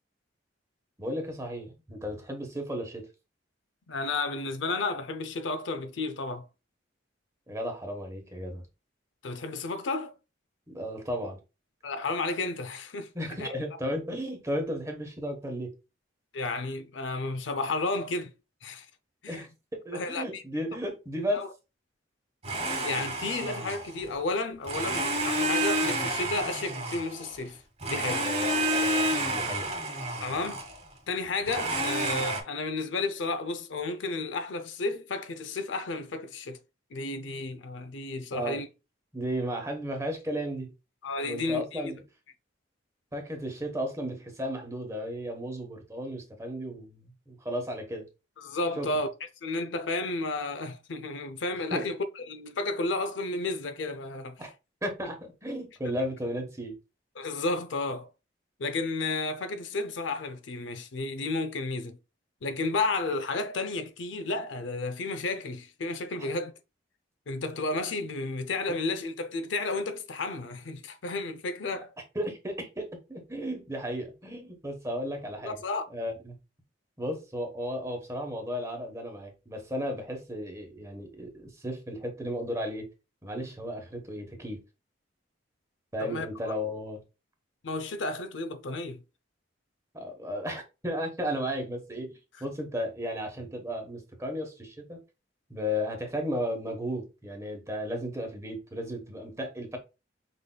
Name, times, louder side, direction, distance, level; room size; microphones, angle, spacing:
voice 1, 1.0-3.0 7.5-8.6 10.7-11.4 13.1-15.7 19.3-21.4 28.1-29.7 38.3-38.6 39.1-40.7 41.2-42.0 43.1-48.1 48.8-48.9 51.7-51.9 54.4-54.5 54.8-56.8 66.2-66.3 72.1-75.6 75.9-76.4 77.0-82.8 83.2-84.6 85.9-87.0 89.9-92.1 92.4-95.0 95.5-99.8, equal, 15° right, 1.1 m, -34 dB
voice 2, 3.9-6.4 9.2-10.1 11.8-13.1 13.4-13.5 16.3-18.3 18.6-18.9 19.2-19.5 19.9-20.4 21.3-21.5 22.8-27.6 27.9-28.3 30.2-30.6 31.1-36.6 36.9-38.7 41.0-41.9 48.4-49.1 49.4-54.4 57.2-58.1 58.6-62.0 62.4-66.5 67.3-71.9 75.4-75.8 86.0-86.5 87.6-89.0, left 3 dB, 75° left, 0.6 m, -32 dB
Domestic sounds home sounds, 22.4-24.1 24.6-27.4 27.8-30.8 31.5-32.4, right 1 dB, 35° right, 1.2 m, -30 dB
5.0 x 3.9 x 2.2 m
head